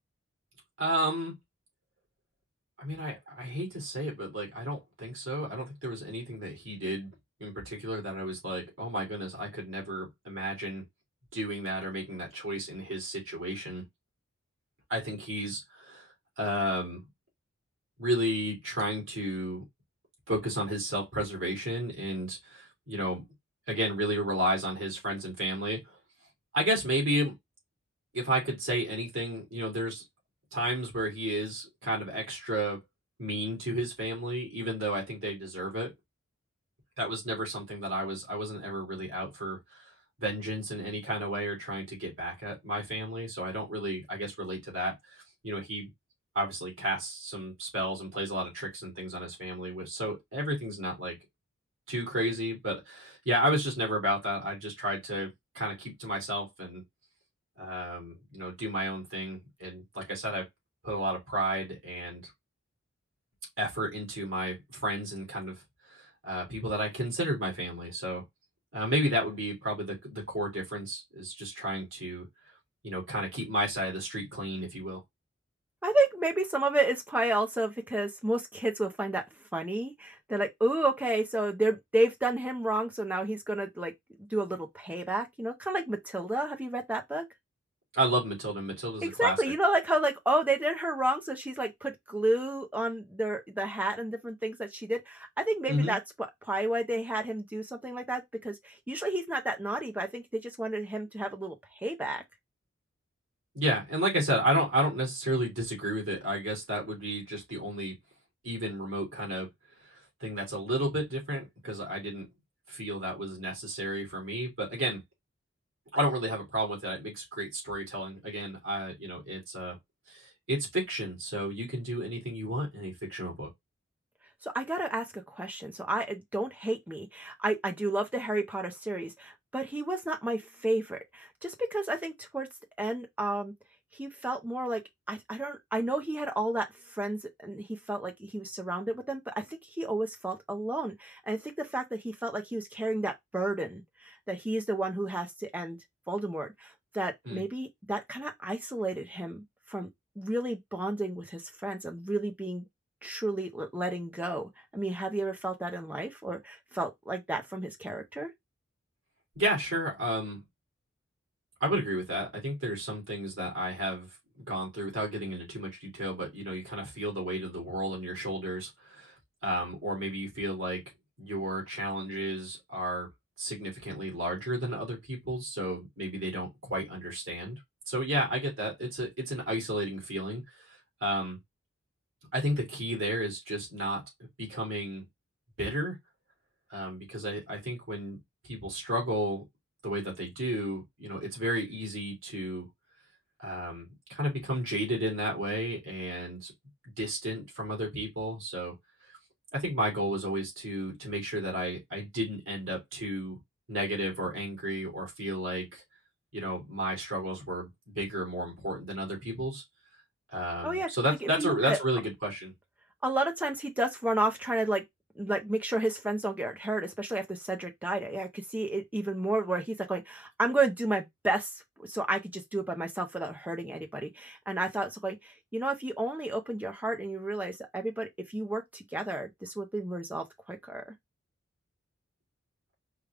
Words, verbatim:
Um, I mean, I I hate to say it, but, like, I don't think so. I don't think there was anything that he did in particular that I was like, "Oh my goodness, I could never imagine doing that or making that choice in his situation." I think he's, um, really trying to focus on his self-preservation and, you know, again, really relies on his friends and family. I guess maybe if I could say anything, you know, there's times where he is kind of extra mean to his family, even though I think they deserve it. That was never something that I was I wasn't ever really out for vengeance in any kind of way or trying to get back at my family. So I don't really, I guess, relate to that. You know, he obviously casts some spells and plays a lot of tricks and things on his family with so everything's not like too crazy. But yeah, I was just never about that. I just tried to kind of keep to myself and um, you know, do my own thing. And like I said, I put a lot of pride and effort into my friends and kind of uh, people that I considered my family. So uh, maybe that would be probably the the core difference is just trying to, you know, kind of keep my side of the street clean, if you will. I think maybe some of it is probably also because most kids will find that funny. They're like, "Ooh, okay, so they're they've done him wrong, so now he's gonna like do a little payback." You know, kind of like Matilda. Have you read that book? I love Matilda. Matilda's a Exactly. You classic. know, like how like, oh, they did her wrong, so she's like put glue on their the hat and different things that she did. I think maybe Hmm. that's what probably why they had him do something like that because usually he's not that naughty, but I think they just wanted him to have a little payback. Yeah, and like I said, I don't I don't necessarily disagree with it. I guess that would be just the only even remote kind of thing that's a little bit different because I didn't feel that was necessary for me. But again, I don't really have a problem with that. It makes great storytelling. Again, I you know, it's uh it's fiction, so you can do anything you want in a fictional book. So I gotta ask a question. So I uh, don't hate me. I I do love the Harry Potter series, but he was not my favorite. Just because I think towards the end, um, he felt more like I I don't I know he had all that friends and he felt like he was surrounded with them, but I think he always felt alone. And I think the fact that he felt like he was carrying that burden, that he is the one who has to end Voldemort, that Mm. maybe that kind of isolated him from really bonding with his friends and really being truly l letting go. I mean, have you ever felt that in life or felt like that from his character? Yeah, sure. Um I would agree with that. I think there's some things that I have gone through without getting into too much detail, but you know, you kind of feel the weight of the world on your shoulders, um, or maybe you feel like your challenges are significantly larger than other people's, so maybe they don't quite understand. So yeah, I get that. It's a it's an isolating feeling. Um, I think the key there is just not becoming bitter, um, because I, I think when people struggle the way that they do, you know, it's very easy to um, kind of become jaded in that way and distant from other people. So I think my goal was always to to make sure that I I didn't end up too negative or angry or feel like you know my struggles were bigger, more important than other people's. Oh, Um, yeah, so 'cause, like, that's if that's you a look that's at a really good question. a lot of times he does run off trying to, like like, make sure his friends don't get hurt, especially after Cedric died. Yeah, I could see it even more where he's like going, "I'm gonna do my best so I could just do it by myself without hurting anybody." And I thought it's like, you know, if you only opened your heart and you realize that everybody if you work together, this would be resolved quicker.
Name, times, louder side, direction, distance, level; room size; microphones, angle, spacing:
voice 1, 0.8-1.3 2.8-7.1 7.4-10.8 11.3-13.8 14.9-16.1 16.4-17.0 18.0-19.6 20.3-23.2 23.7-26.0 26.5-27.3 28.1-30.0 30.5-32.8 33.2-35.9 37.0-39.9 40.2-45.2 45.4-45.9 46.3-51.2 51.9-55.3 55.5-56.8 57.6-60.5 60.8-62.3 63.6-65.5 65.9-68.2 68.7-72.3 72.8-75.0 87.9-89.3 95.7-96.0 103.5-107.9 108.4-109.5 110.2-112.3 112.7-115.0 115.9-119.8 120.1-123.5 147.3-147.4 159.3-160.4 161.6-164.1 164.5-169.1 169.4-170.8 171.2-173.1 173.4-177.6 177.9-180.4 181.0-181.4 182.3-184.0 184.4-185.0 185.6-185.9 186.7-188.2 188.4-189.4 189.8-192.7 193.4-196.5 196.8-198.7 199.5-203.4 203.7-205.8 206.3-207.7 207.9-209.6 210.3-212.5, equal, 75° right, 2.7 m, -32 dB
voice 2, 75.8-79.2 79.5-83.9 84.2-87.2 89.2-96.0 96.4-102.2 124.4-132.5 132.8-133.5 133.9-134.8 135.1-145.8 146.1-149.9 150.2-152.6 153.0-158.3 210.6-210.9 211.2-211.8 213.0-214.8 215.2-230.9, right 1 dB, 10° right, 0.6 m, -31 dB
5.0 x 2.3 x 3.3 m
head